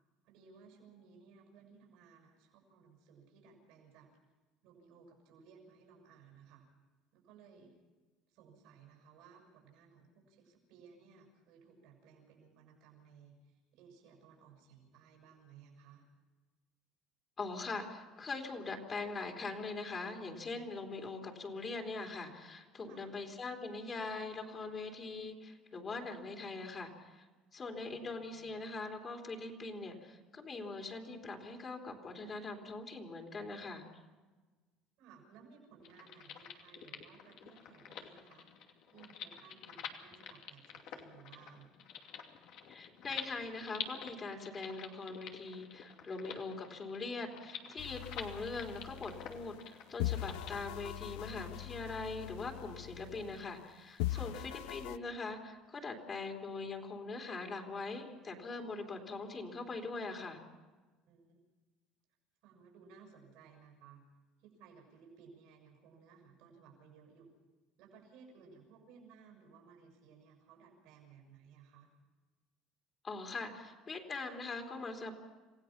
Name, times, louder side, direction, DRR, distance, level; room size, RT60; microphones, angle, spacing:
voice 1, 0.2-4.1 4.6-6.7 7.1-7.7 8.3-16.1 22.8-23.1 27.9-28.6 35.0-38.5 38.9-41.7 54.1-54.3 61.1-61.4 62.4-64.0 64.4-67.3 67.8-71.9, right 6 dB, 75° right, 1 dB, 6.5 m, -59 dB
voice 2, 17.4-27.2 27.5-33.8 42.7-60.4 73.0-75.1, left 3 dB, 30° left, 2 dB, 3.4 m, -42 dB
sound 1, 35.8-50.6, left 8 dB, 65° left, 2.5 m, -48 dB
sound 2, 47.8-49.7 50.0-53.7 54.0-55.0, left 16 dB, 80° left, 0.6 m, -41 dB
28.0 x 16.5 x 5.9 m, 1.3 s
cardioid pair, 120°, 0 cm